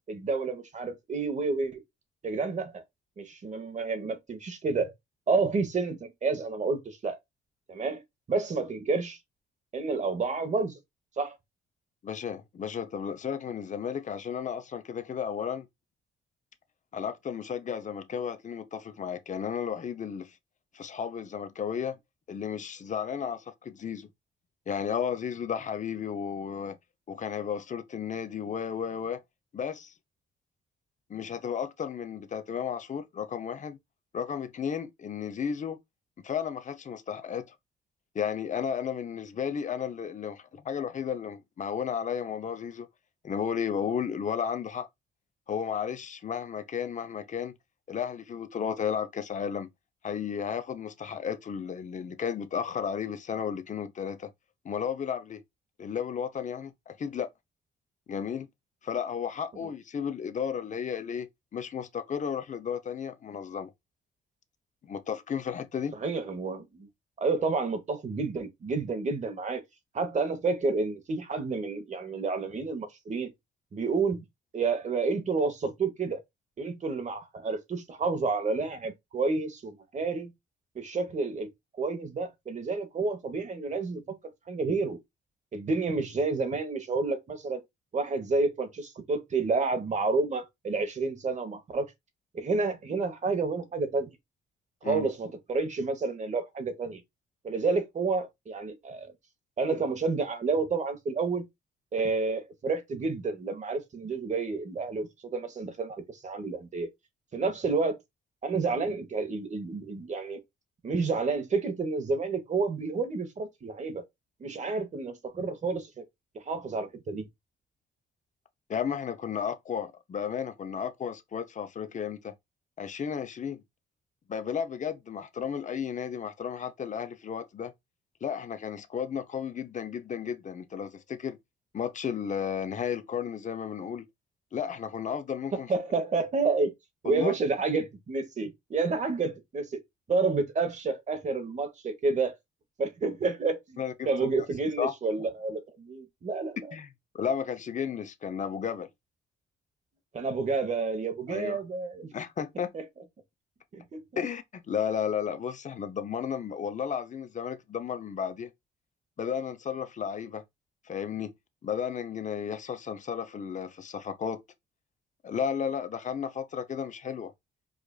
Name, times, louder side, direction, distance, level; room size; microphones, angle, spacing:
voice 1, 0.1-1.8 2.2-2.8 3.2-4.9 5.3-7.2 7.7-8.0 8.3-9.2 9.7-10.8 11.2-11.4 66.0-66.9 67.2-69.6 69.9-73.3 73.7-74.2 74.5-76.2 76.6-80.3 80.7-81.5 81.8-84.0 84.5-85.0 85.5-87.6 87.9-91.9 92.3-94.1 94.8-97.0 97.4-99.1 99.6-101.5 101.9-106.9 107.3-108.0 108.4-110.4 110.8-114.0 114.4-116.0 116.3-117.2 135.7-136.7 137.0-139.6 140.1-142.3 142.8-143.8 144.0-146.7 150.1-152.1 152.7-152.8 153.7-154.0, right 4 dB, 35° right, 1.1 m, -30 dB
voice 2, 12.0-15.7 16.9-20.4 20.7-22.0 22.3-24.1 24.7-26.8 27.1-29.2 29.5-29.9 31.1-33.8 34.1-35.8 36.2-37.5 38.1-42.9 43.2-44.9 45.5-47.5 47.9-49.7 50.0-54.3 54.6-55.4 55.8-57.3 58.1-58.5 58.8-63.7 64.8-66.0 94.8-95.1 118.7-122.3 122.8-123.6 124.3-127.7 128.2-131.4 131.7-134.1 134.5-135.7 137.0-137.3 143.8-144.3 144.8-144.9 146.7-148.9 151.3-151.6 152.1-152.7 154.2-158.5 159.2-160.4 160.9-161.3 161.6-164.4 165.2-167.3, left 7 dB, 40° left, 0.6 m, -33 dB
4.8 x 2.5 x 2.3 m
cardioid pair, 90°, 20 cm